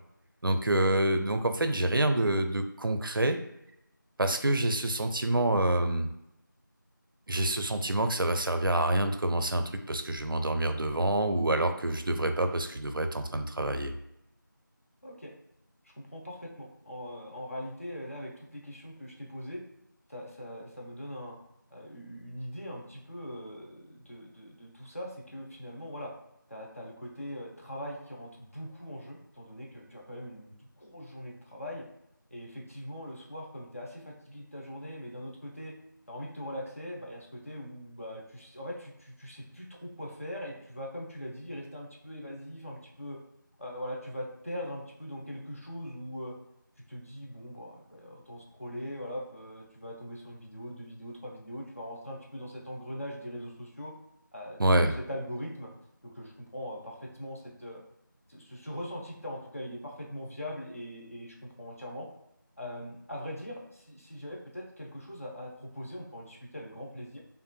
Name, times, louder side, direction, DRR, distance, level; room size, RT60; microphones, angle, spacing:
voice 1, 0.4-3.4 4.2-6.1 7.3-13.9 54.6-54.9, right 1 dB, 80° right, 7 dB, 0.5 m, -27 dB
voice 2, 15.0-15.3 15.8-19.6 20.1-21.4 21.7-26.1 26.5-31.9 32.3-35.7 36.1-43.2 43.6-46.3 46.9-53.9 54.3-55.7 56.0-57.8 58.3-62.1 62.6-67.2, equal, 40° left, -2 dB, 0.7 m, -41 dB
5.1 x 2.5 x 2.3 m, 0.83 s
figure-of-eight pair, 175°, 11 cm